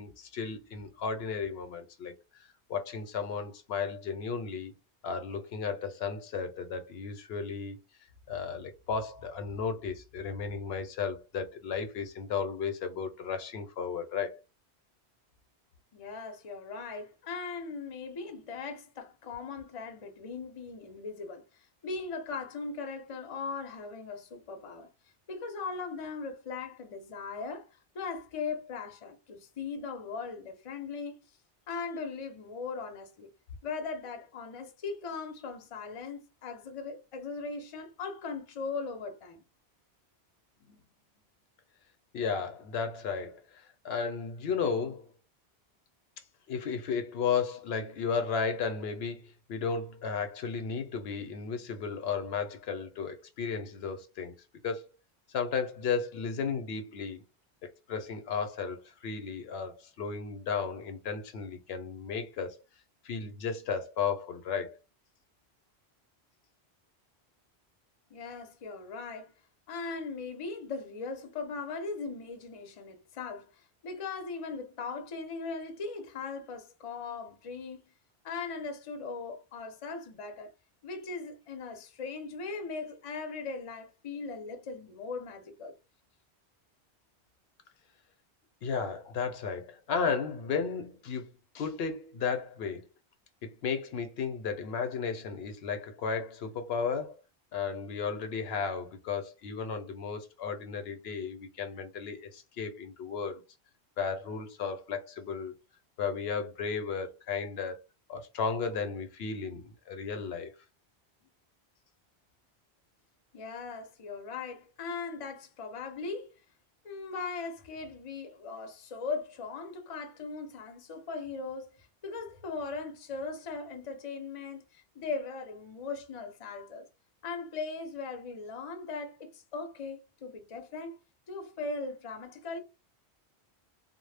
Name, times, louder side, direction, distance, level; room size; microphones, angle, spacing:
voice 1, 0.0-4.7 5.0-7.8 8.3-14.4 40.7-40.8 42.1-45.1 46.5-54.4 54.6-54.8 55.3-57.2 57.6-62.6 63.0-64.8 88.6-91.3 91.5-92.8 93.4-97.2 97.5-103.4 104.0-105.5 106.0-107.8 108.1-110.5, left 5 dB, 70° left, 0.8 m, -34 dB
voice 2, 15.9-21.4 21.8-24.9 25.3-27.7 27.9-31.2 31.7-33.3 33.6-39.4 68.1-69.3 69.7-73.5 73.8-77.8 78.2-80.5 80.8-85.7 89.0-89.1 113.3-116.3 116.8-126.9 127.2-130.9 131.3-132.6, left 4 dB, 40° left, 0.5 m, -39 dB
2.0 x 2.0 x 3.2 m
omnidirectional pair, 1.1 m